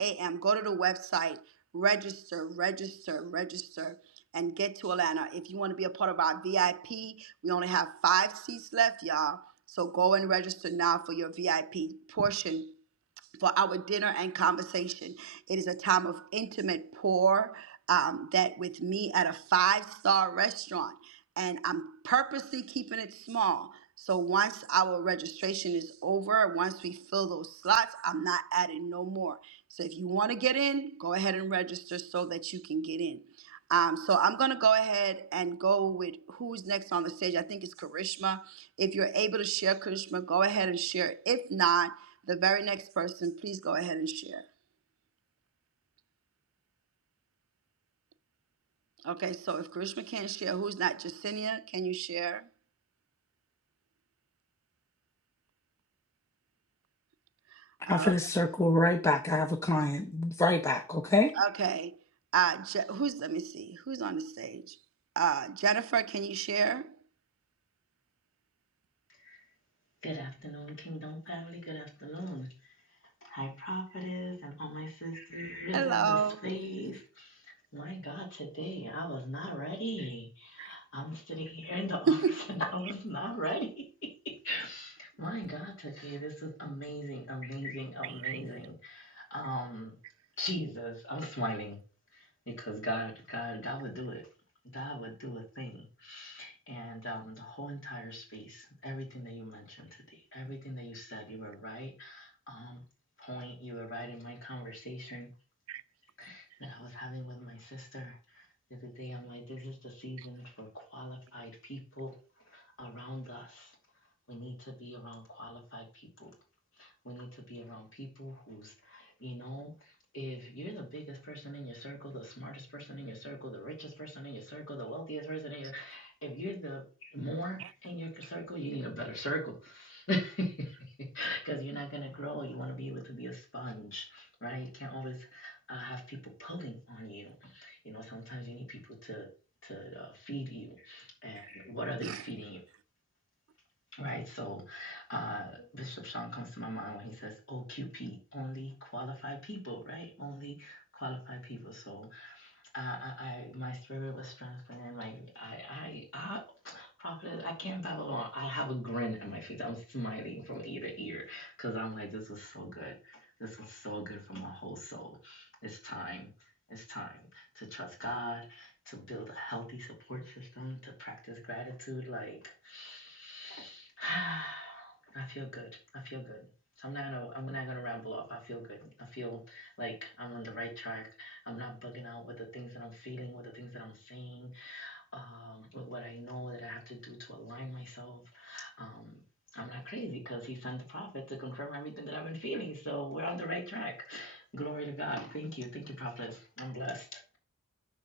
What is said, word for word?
a m Go to the website, register, register, register, and get to Atlanta. If you want to be a part of our V I P, we only have five seats left, y'all. So go and register now for your V I P portion for our dinner and conversation. It is a time of intimate pour um, that with me at a five-star restaurant. And I'm purposely keeping it small. So once our registration is over, once we fill those slots, I'm not adding no more. So if you want to get in, go ahead and register so that you can get in. Um, so I'm going to go ahead and go with who's next on the stage. I think it's Karishma. If you're able to share, Karishma, go ahead and share. If not, the very next person, please go ahead and share. Okay, so if Karishma can't share, who's not? Jacinia, can you share? I'm going to circle right back. I have a client right back, okay? Okay. Uh, who's, let me see, who's on the stage? Uh, Jennifer, can you share? Good afternoon, Kingdom family. Good afternoon. Hi, Prophetess and all my sisters. Hello. Please. My God, today I was not ready. I'm sitting here in the office and I was not ready. My God, today this is amazing, amazing, amazing. Um, Jesus, I'm smiling. Because God, God, God would do it. God would do a thing. And um, the whole entire space, everything that you mentioned today, everything that you said, you were right on point. You were right in my conversation that I was having with my sister the other day. I'm like, this is the season for qualified people around us. We need to be around qualified people. We need to be around people who's, you know, if you're the biggest person in your circle, the smartest person in your circle, the richest person in your circle, the wealthiest person in your, if you're the more in your circle, you need a better circle. Because you're not going to grow. You want to be able to be a sponge, right? You can't always uh, have people pulling on you. You know, sometimes you need people to, to uh, feed you. And what are they feeding you? Right, so uh, Bishop Sean comes to my mind when he says O Q P, only qualified people, right? Only qualified people. So uh, I, I, my spirit was strengthened. Like I, I, I, Prophet, I can't babble on. I have a grin on my face. I'm smiling from ear to ear because I'm like, this was so good. This was so good for my whole soul. It's time. It's time to trust God, to build a healthy support system, to practice gratitude. Like. I feel good. I feel good. So I'm not gonna. I'm not gonna ramble off. I feel good. I feel like I'm on the right track. I'm not bugging out with the things that I'm feeling, with the things that I'm saying, um, with what I know that I have to do to align myself. Um, I'm not crazy because He sent the prophet to confirm everything that I've been feeling. So we're on the right track. Glory to God. Thank you. Thank you, Prophet. I'm blessed.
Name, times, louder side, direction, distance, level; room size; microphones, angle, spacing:
voice 1, 0.0-1.4 1.7-4.0 4.3-12.7 13.4-44.5 49.0-52.5 57.9-58.1 61.4-62.0 62.3-64.7 65.2-66.9 75.7-76.4 80.6-80.7 82.1-82.3 88.2-88.4 105.7-105.8 142.0-142.2, right 7 dB, 70° right, 0.4 m, -30 dB
voice 2, 57.9-61.3, left 2 dB, 15° left, 0.6 m, -27 dB
voice 3, 70.0-72.7 73.2-84.1 84.4-90.0 90.4-91.8 92.1-94.2 94.7-102.8 103.2-105.3 106.2-112.1 112.5-113.8 114.3-116.3 116.8-139.3 139.6-142.6 143.9-176.5 176.8-189.2 189.5-197.4, equal, 60° left, 2.9 m, -40 dB
6.7 x 5.3 x 6.1 m
head